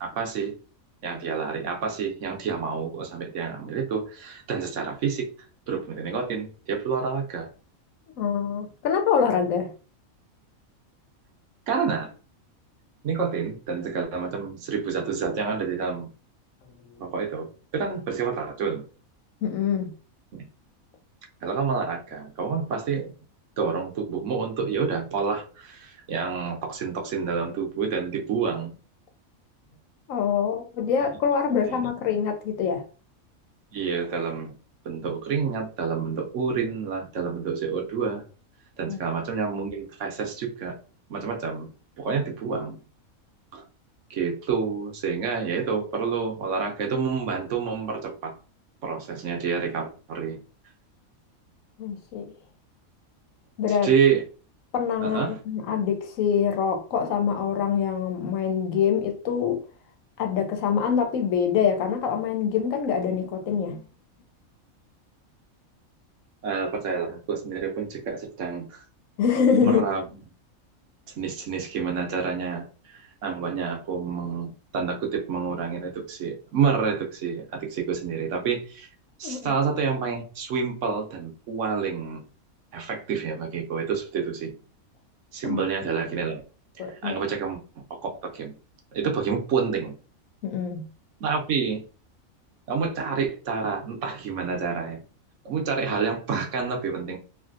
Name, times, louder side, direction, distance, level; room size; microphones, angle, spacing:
voice 1, 0.0-0.5 1.0-5.3 5.7-7.5 11.7-12.1 13.0-16.1 17.0-18.8 20.3-20.5 21.4-23.1 23.6-28.7 31.7-31.8 33.7-34.5 34.8-38.2 38.8-40.8 41.1-41.7 42.0-42.8 43.5-43.6 44.1-48.4 48.8-50.4 53.7-54.2 55.0-55.4 66.4-68.8 69.6-70.0 71.1-78.9 79.2-82.2 82.7-84.6 85.3-86.4 86.8-88.5 88.9-89.9 91.2-91.8 92.7-95.0 95.4-97.2, right 5 dB, 65° right, 0.9 m, -28 dB
voice 2, 8.2-9.7 16.9-17.0 19.4-19.9 30.1-32.8 38.9-39.0 51.8-52.3 53.6-53.9 54.7-59.6 60.2-63.8 69.2-69.8 79.2-79.5 85.4-85.6 86.8-87.1 90.4-90.9, left 7 dB, 70° left, 1.0 m, -25 dB
3.2 x 2.5 x 2.5 m
omnidirectional pair, 1.5 m